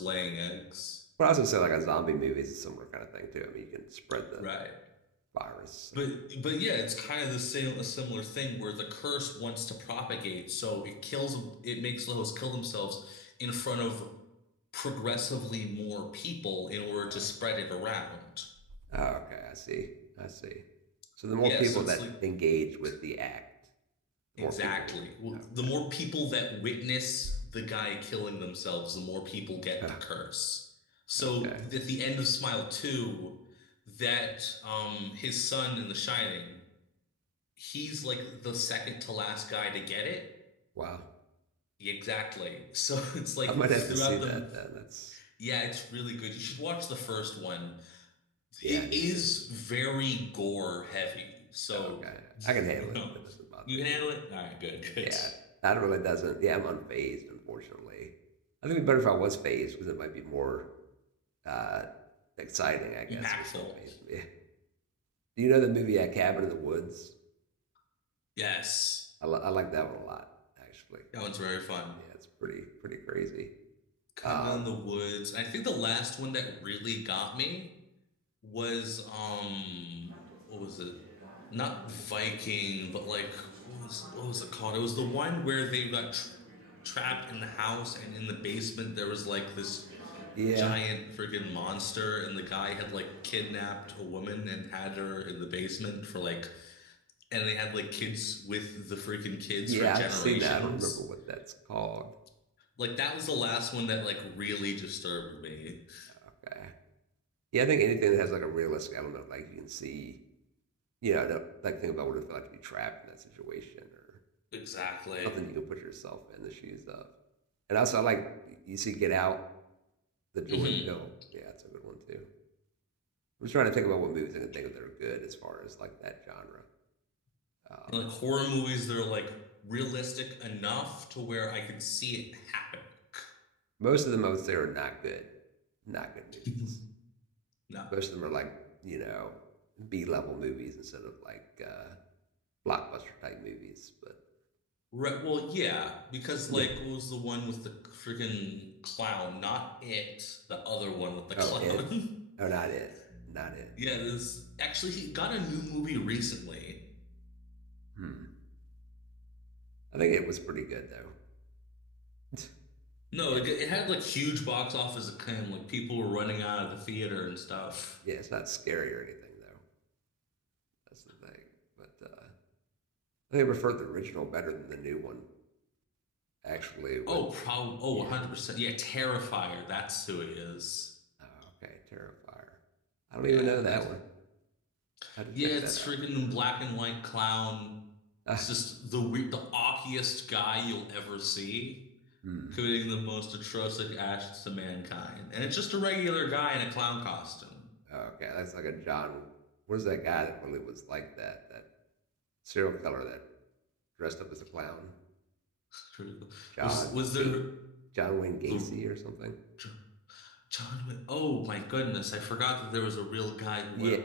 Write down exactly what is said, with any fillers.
laying eggs. Well, I was gonna say like a zombie movie is a similar kind of thing too. I mean, you can spread the right virus. But but yeah, it's kind of the same a similar thing where the curse wants to propagate, so it kills them. It makes the host kill themselves in front of progressively more people in order to spread it around. Oh, okay, I see. I see. So the more yeah, people so that like, engage with the act. Exactly. Well, okay. The more people that witness the guy killing themselves, the more people get the curse. So okay. At the end of Smile two, that um, his son in The Shining, he's like the second to last guy to get it. Wow. Exactly. So it's like I might have to see the, that then. That's yeah, it's really good. You should watch the first one. Yeah, it is very gore heavy. So okay. I can handle you know, it. You can handle it? All right, good, good. Yeah, that really doesn't. Yeah, I'm unfazed, unfortunately. I think it'd be better if I was phased because it might be more uh, exciting, I guess. Yeah. Do you know the movie uh, Cabin in the Woods? Yes. I, li- I like that one a lot. That one's very fun. Yeah, it's pretty pretty crazy. Cabin um, in the Woods. I think the last one that really got me was um what was it? Not Viking, but like what was what was it called? It was the one where they got tra- trapped in the house and in the basement there was like this yeah. giant freaking monster and the guy had like kidnapped a woman and had her in the basement for like. And they had like kids with the freaking kids yeah, for generations. Yeah, I've seen that. I don't remember what that's called. Like that was the last one that like really disturbed me. Okay. Yeah, I think anything that has like a realistic element, like you can see, you know, like think about what it felt like to be trapped in that situation, or exactly something you can put yourself in the shoes of. And also, I like you see Get Out, the Jordan mm-hmm. Peele. Yeah, that's a good one too. I'm just trying to think about what movies I can think of that are good as far as like that genre. Um, like horror movies that are like realistic enough to where I can see it happen. Most of them, I would say, are not good. Not good movies. No. Most of them are like, you know, B-level movies instead of like uh, blockbuster type movies. But right. Well, yeah, because like what was the one with the freaking clown? Not It. The other one with the oh, clown. It. Oh, not It. Not It. Yeah, there's actually he got a new movie recently. Hmm. I think it was pretty good though. No, it, it had like huge box office acclaim. Like people were running out of the theater and stuff. Yeah, it's not scary or anything though. That's the thing. But uh, I think I prefer the original better than the new one. Actually. Oh, probably. Oh, one hundred percent. Yeah, Terrifier. That's who he is. Oh, okay, Terrifier. I don't yeah, even know that one. Yeah, it's freaking black and white clown. It's just the weird, the awkiest guy you'll ever see, hmm. committing the most atrocious acts to mankind, and it's just a regular guy in a clown costume. Okay, that's like a John. Where's that guy that really was like that? That serial killer that dressed up as a clown. John, was, was there John Wayne Gacy or something? John, John, oh my goodness! I forgot that there was a real guy. Who yeah.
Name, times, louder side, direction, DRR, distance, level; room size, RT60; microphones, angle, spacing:
voice 1, 0.0-1.0 4.4-4.8 5.9-14.1 14.7-18.5 21.4-22.1 22.8-22.9 24.4-30.7 31.1-33.4 33.9-36.6 37.6-40.3 41.8-44.4 45.1-48.1 48.5-52.1 52.3-53.3 53.7-55.3 63.1-64.0 68.4-69.1 71.1-72.0 74.2-77.7 78.4-80.1 80.5-81.0 81.5-86.4 86.8-96.9 97.3-101.0 102.8-106.1 114.5-115.4 120.5-120.9 127.9-129.4 129.6-132.8 133.1-133.3 136.4-136.7 137.7-137.9 144.9-152.1 152.6-152.7 153.8-156.8 163.1-168.0 177.1-180.9 183.2-183.8 185.0-187.8 188.4-191.8 192.5-197.7 205.7-207.5 208.5-208.7 209.6-209.8 210.1-214.0, left 4 dB, 45° left, 6 dB, 0.4 m, -35 dB
voice 2, 1.2-4.4 5.3-5.9 18.9-19.9 20.2-20.5 21.2-23.4 24.4-24.5 24.9-25.0 29.8-30.0 31.4-31.5 40.8-41.0 43.5-45.2 48.6-49.0 52.0-52.1 52.4-53.0 53.5-53.6 55.0-55.2 55.6-58.1 58.6-60.6 61.5-61.9 62.4-63.2 63.6-63.7 64.1-64.3 65.4-67.1 69.2-70.2 70.6-71.0 72.4-73.5 74.2-74.7 90.4-90.8 99.6-101.4 101.7-102.1 106.5-106.7 107.5-110.1 111.0-113.1 113.4-113.8 115.3-117.0 117.7-119.4 120.3-121.1 121.3-122.3 123.4-126.6 133.8-135.2 135.9-136.4 137.9-138.5 138.8-139.4 139.8-141.9 142.7-143.9 146.5-146.7 151.4-151.8 152.4-152.9 153.3-153.7 158.0-158.3 159.9-161.1 162.3-162.5 163.3-163.4 168.1-169.4 171.2-171.3 173.3-175.2 176.4-177.2 177.9-178.1 181.3-181.5 181.9-182.1 183.1-184.0 185.2-185.7 188.3-188.5 192.2-192.6 197.9-199.2 199.7-201.6 202.5-203.2 204.0-204.3 204.5-204.9 206.6-207.4 208.0-209.3 213.7-214.0, right 7 dB, 85° right, 12 dB, 0.3 m, -32 dB
Conversation / Chatter, 80.0-94.0, right 1 dB, 65° right, 1.1 m, -51 dB
sound 1, 153.1-163.5, left 1 dB, 25° right, 1.1 m, -54 dB
4.9 x 2.7 x 2.9 m, 0.87 s
head